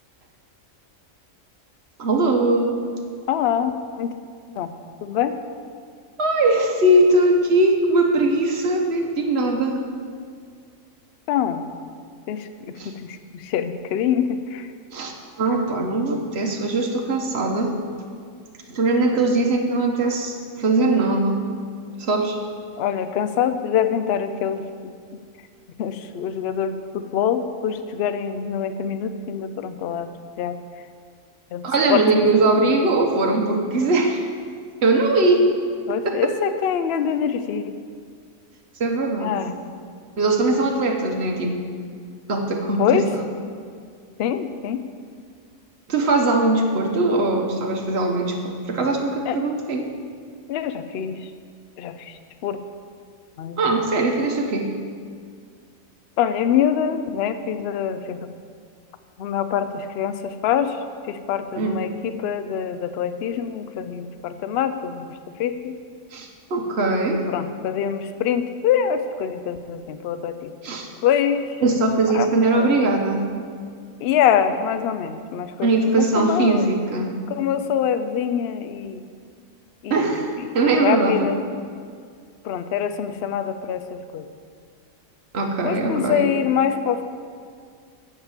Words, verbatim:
Alô? Olá, então, tudo bem? Sim, estou aqui com uma preguiça, nem digo nada. Então, tens que tens que mexer um bocadinho. Ai, pá, não me apetece. Hoje eu estou cansada. Também naqueles dias em que não apetece fazer nada. Sabes? Olha, cansados devem estar aqueles os, os jogadores de futebol, depois de jogarem noventa minutos, ainda foram para lá já. Olha, ninguém os obrigou, foram porque quiser. Eu não vi. Esse é que tem grande energia. Isso é verdade. Ah. Mas eles também são atletas, não é? Tipo, de alta competição. Sim, sim. Tu fazes algum desporto ou estavas a fazer algum desporto? Por acaso acho que nunca é. perguntei. Eu já fiz. Já fiz desporto. Ah, sério? Fizeste o quê? Olha, a miúda, né? Fiz a, fiz a maior parte das crianças faz. Fiz parte hum. de uma equipa de, de atletismo que fazia espartamato, fazíamos estafeta. Ok. Pronto, fazíamos sprint, essas coisitas assim para o atletismo. Depois. Eu só fazia isso quando era obrigada. E yeah, mais ou menos. Mais coisas. A educação física. Como eu sou levezinha e. e, e rápida. Pronto, era assim chamada para essas coisas. Ok. Depois comecei okay. a ir mais para o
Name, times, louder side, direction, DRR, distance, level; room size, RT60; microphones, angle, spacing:
voice 1, 2.0-2.8 6.2-9.8 12.8-12.9 14.9-15.1 15.4-17.7 18.7-21.4 22.0-22.4 31.6-34.3 34.8-35.5 35.9-36.2 38.8-39.4 40.2-41.6 42.3-43.0 45.9-49.9 53.6-54.7 61.6-61.8 66.1-67.3 70.6-70.9 71.6-73.3 75.6-77.2 79.9-81.2 85.3-86.3, right 2 dB, 55° right, 2 dB, 1.3 m, -20 dB
voice 2, 3.3-4.1 4.5-4.7 5.0-5.4 11.3-11.6 12.3-14.7 22.8-24.9 25.8-30.1 30.4-30.6 31.5-32.2 35.9-37.8 39.2-39.5 42.8-43.1 44.2-44.8 49.3-49.4 50.5-51.3 51.8-52.6 53.4-53.6 56.2-58.3 59.2-60.8 61.0-65.7 67.3-70.5 71.0-71.6 72.1-72.3 72.5-72.7 74.0-76.7 77.3-79.0 79.8-80.2 80.6-81.4 82.4-84.3 85.6-87.0, left 8 dB, 60° left, 10 dB, 0.7 m, -25 dB
9.0 x 5.8 x 7.3 m, 2.1 s
omnidirectional pair, 1.4 m